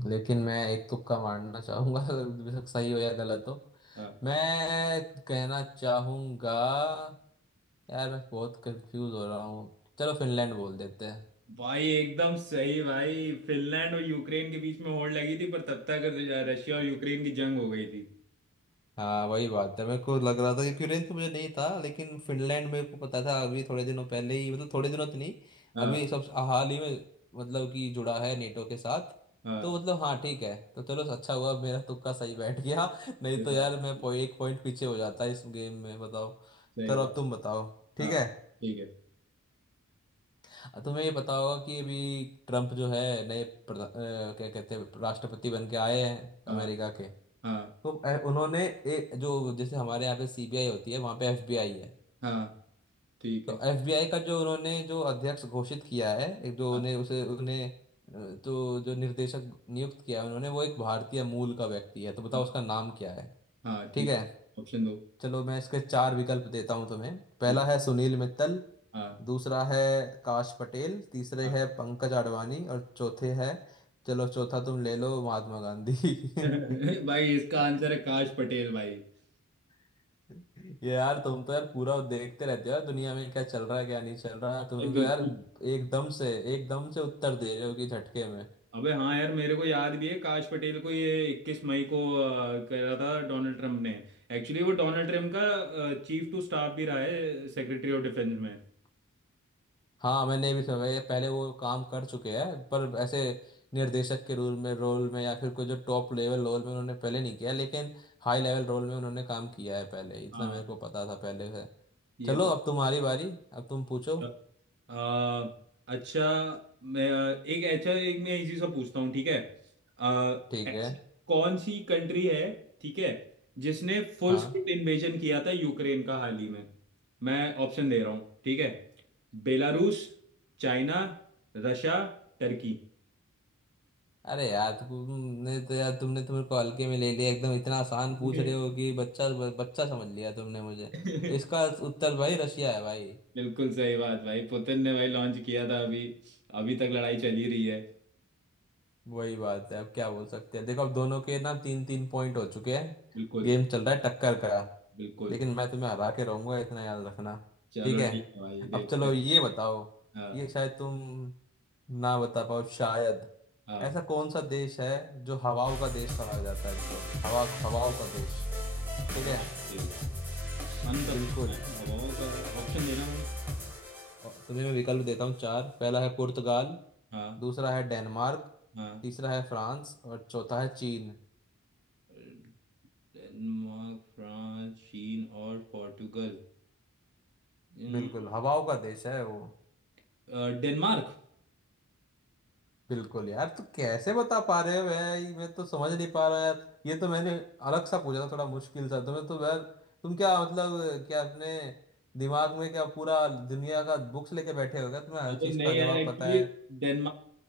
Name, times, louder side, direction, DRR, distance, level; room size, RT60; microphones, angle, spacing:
voice 1, 0.0-3.6 3.9-7.2 7.9-9.7 10.0-11.2 19.0-27.0 27.3-29.1 29.6-36.3 36.9-37.7 38.0-38.3 40.5-47.1 47.8-51.9 53.5-57.7 58.1-63.3 63.9-64.3 65.2-68.6 69.2-73.6 74.0-76.5 80.3-88.5 100.0-103.4 103.7-107.9 108.2-111.7 112.2-114.2 120.5-121.0 124.3-124.5 134.2-140.9 141.3-143.2 149.1-152.9 153.4-154.7 155.3-157.4 157.8-158.2 158.7-159.9 160.3-161.3 161.9-163.3 163.8-168.4 169.1-169.5 171.0-171.6 174.2-176.8 177.4-178.4 179.0-181.1 187.9-189.5 192.9-199.7 200.0-201.7 202.1-206.4, left 1 dB, 20° left, 5 dB, 1.3 m, -32 dB
voice 2, 11.5-18.1 25.7-26.0 29.4-29.7 33.3-33.6 36.8-37.1 38.0-38.2 38.6-38.9 46.5-46.7 47.4-47.7 52.2-52.5 53.2-53.6 56.7-56.8 62.3-62.4 63.6-64.1 64.7-65.0 67.5-67.6 68.9-69.2 71.4-71.5 76.4-79.0 84.8-85.3 88.7-94.0 94.3-98.6 110.3-110.6 112.2-112.4 114.9-115.5 115.9-119.5 120.0-120.7 121.3-123.2 123.6-126.7 127.2-128.8 129.3-130.1 130.6-131.2 131.5-132.1 132.4-132.8 138.2-138.5 140.9-141.4 143.3-146.2 146.5-147.9 153.1-153.5 155.0-155.4 157.7-158.1 158.4-159.1 160.1-160.4 163.7-163.9 169.1-169.9 170.7-173.3 177.1-177.4 178.8-179.0 182.1-182.4 183.1-186.4 187.7-188.1 190.3-191.1 205.3-207.1, right 1 dB, 55° right, 6 dB, 1.7 m, -31 dB
sound 1, 165.6-174.7, equal, 10° right, 3.2 m, -36 dB
25.0 x 9.2 x 3.3 m, 0.68 s
head